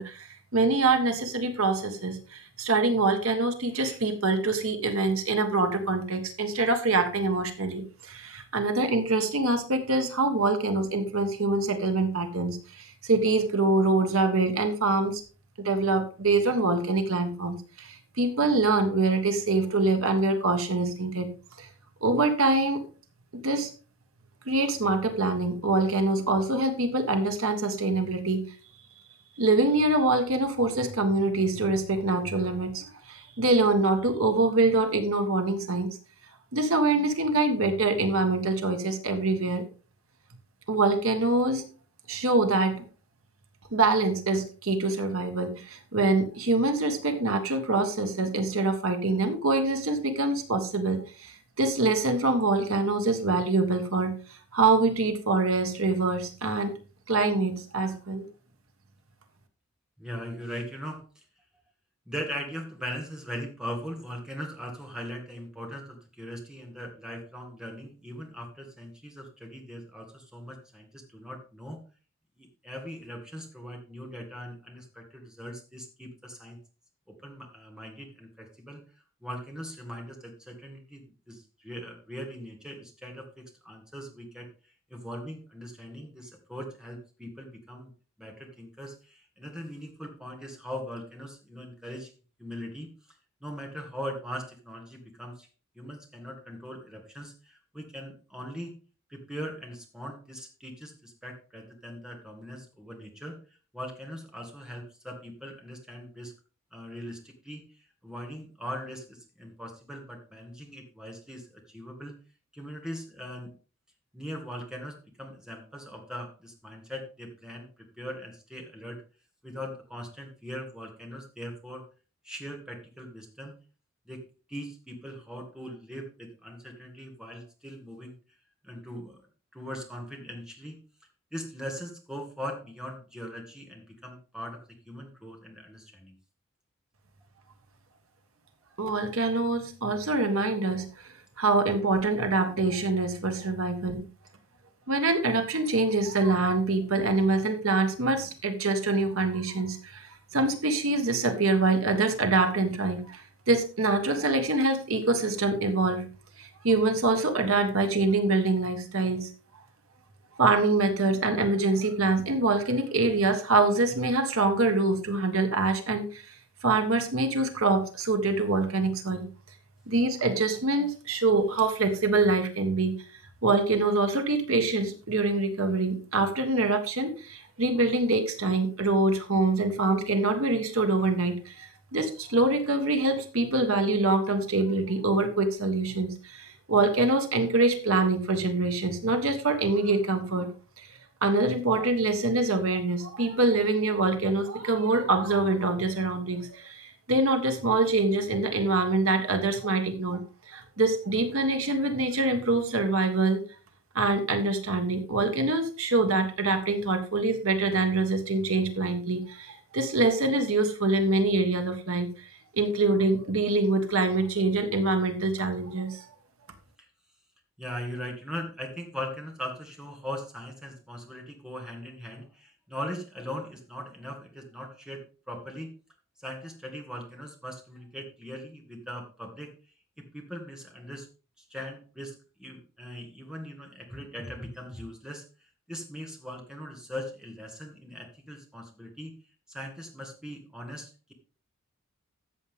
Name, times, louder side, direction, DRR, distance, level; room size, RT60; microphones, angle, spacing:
voice 1, 0.0-15.2 15.6-21.3 21.6-21.7 22.0-22.8 23.4-23.7 24.4-28.5 29.4-36.0 36.5-39.6 40.7-41.6 42.1-42.8 43.7-54.2 54.5-56.8 57.1-58.2 138.8-140.9 141.4-144.0 144.9-156.1 156.4-159.3 160.4-166.3 166.6-169.3 169.9-173.0 173.4-190.5 191.2-200.2 200.5-203.4 203.9-212.3 212.5-216.0, right 3 dB, 80° right, 7 dB, 1.5 m, -25 dB
voice 2, 60.0-61.0 62.1-71.8 72.4-76.6 77.2-78.8 79.2-84.5 84.9-87.9 88.2-92.1 92.4-92.9 93.4-95.5 95.8-98.7 99.1-103.4 103.7-106.3 106.7-107.6 108.0-112.1 112.5-113.5 114.1-117.7 118.0-119.0 119.4-121.8 122.2-123.5 124.1-124.2 124.5-128.1 128.6-129.2 129.5-130.8 131.3-136.1 216.8-216.9 217.6-225.0 225.3-225.7 226.2-229.5 230.1-231.1 231.4-232.1 232.4-239.1 239.5-241.1, equal, 5° right, 2 dB, 2.0 m, -40 dB
13.5 x 7.3 x 3.6 m, 0.35 s
head